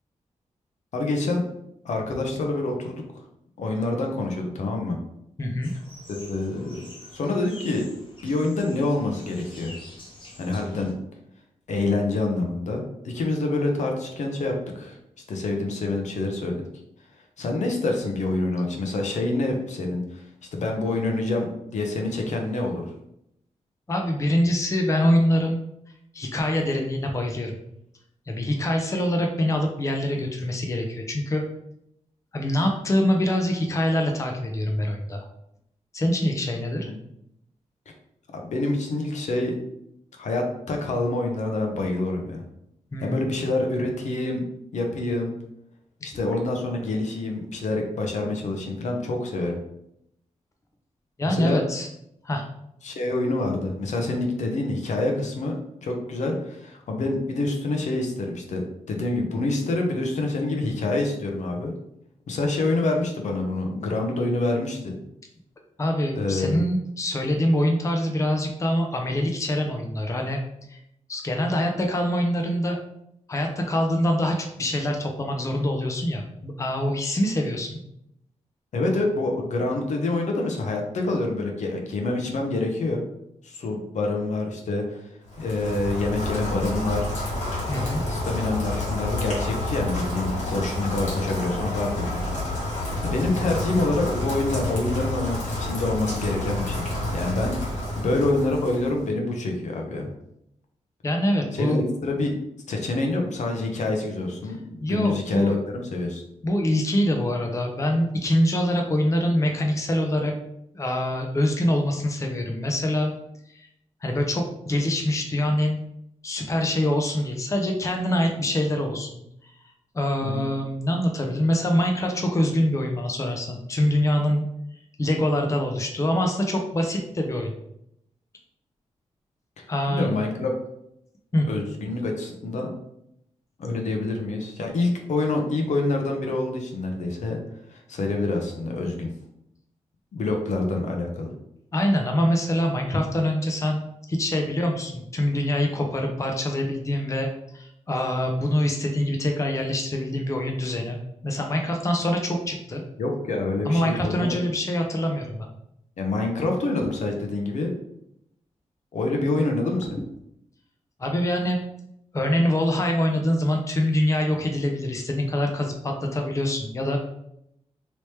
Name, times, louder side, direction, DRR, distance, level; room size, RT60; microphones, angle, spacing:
voice 1, 0.9-1.4 1.8-3.0 3.6-5.0 6.1-6.8 7.1-7.9 8.2-9.8 10.4-11.0 11.7-15.0 15.3-16.5 17.4-22.9 36.8-37.0 38.3-39.6 40.1-42.4 43.0-44.4 44.7-45.3 46.0-49.6 51.3-51.6 52.8-55.5 55.8-58.6 58.9-61.7 62.3-65.0 66.1-66.6 78.7-83.0 83.4-87.1 88.1-92.3 93.0-100.1 101.5-102.3 102.7-106.2 120.2-120.5 129.6-130.5 131.5-132.7 133.6-137.4 137.7-139.1 140.1-141.3 153.0-154.4 156.0-157.7 158.9-160.0, left 2 dB, 70° left, 2 dB, 0.7 m, -27 dB
voice 2, 5.4-5.7 23.9-25.6 26.1-27.5 28.3-31.4 32.3-35.2 35.9-36.9 42.9-43.2 46.0-46.1 51.2-51.9 52.2-52.4 65.8-70.4 70.7-70.8 71.1-72.8 73.3-77.8 87.7-88.0 101.0-101.8 104.8-105.5 106.4-110.3 110.7-113.1 113.5-113.7 114.0-115.8 116.2-119.2 119.9-124.4 125.0-127.5 129.7-130.1 131.3-131.5 141.7-143.8 144.1-147.3 147.5-151.0 151.2-152.8 153.6-155.5 161.0-161.6 162.1-167.0, left 1 dB, 25° left, 2 dB, 0.5 m, -24 dB
sound 1, 5.6-10.9, left 1 dB, 40° left, 0.9 m, -46 dB
Rain, 85.3-99.1, left 1 dB, 90° left, 1.3 m, -29 dB
3.1 x 2.9 x 3.2 m, 0.78 s
cardioid pair, 90°, 12 cm